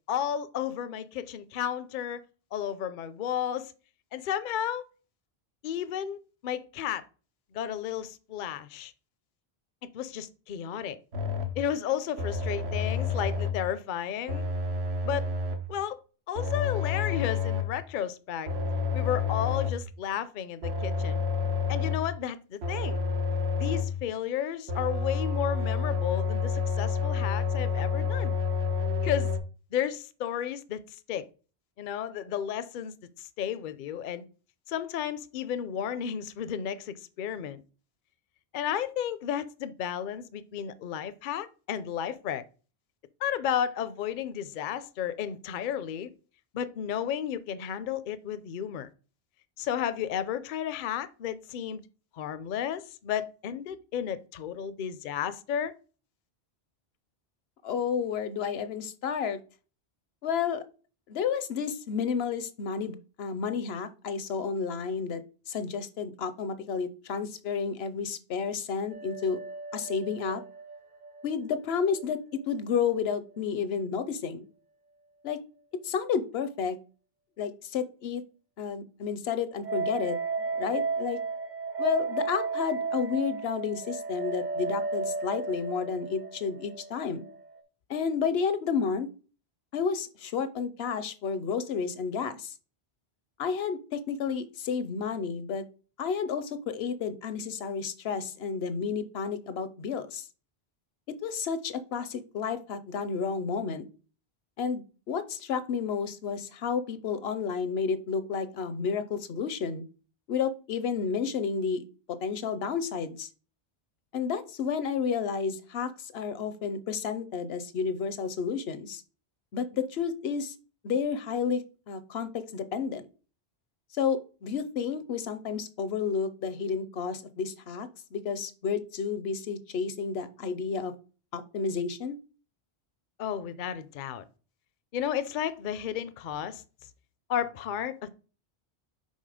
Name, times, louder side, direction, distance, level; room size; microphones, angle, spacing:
voice 1, 0.1-2.2 2.5-3.7 4.1-4.8 5.6-6.2 6.4-7.0 7.5-8.9 9.9-11.0 11.6-14.4 15.0-15.3 15.7-16.0 16.3-18.5 18.9-21.2 21.7-23.0 23.6-28.4 29.0-29.3 29.7-31.3 31.8-34.3 34.7-37.6 38.5-42.4 43.2-46.1 46.5-48.9 49.6-51.8 52.1-55.7 133.2-134.2 134.9-136.6 137.3-138.1, left 9 dB, 60° left, 0.6 m, -33 dB
sound 1, 11.1-11.7 12.2-13.7 14.3-15.7 16.4-17.8 18.5-19.9 20.6-22.1 22.6-24.0 24.7-29.4, left 5 dB, 85° right, 1.3 m, -29 dB
voice 2, 57.6-59.4 60.2-60.6 61.1-65.2 65.5-69.4 69.7-70.4 71.2-72.2 72.5-74.5 75.2-75.4 75.8-76.8 77.4-78.2 78.6-80.2 80.6-81.2 81.8-87.2 87.9-89.1 89.7-92.5 93.4-95.6 96.0-100.2 101.2-103.9 104.6-109.8 110.3-113.3 114.1-119.0 119.5-120.5 120.8-123.1 123.9-130.9 131.3-132.2, left 6 dB, 75° left, 0.9 m, -31 dB
sound 2, 68.9-72.1 72.4-72.5 79.6-87.6, right 4 dB, 50° right, 0.8 m, -34 dB
5.5 x 4.1 x 4.9 m
omnidirectional pair, 1.1 m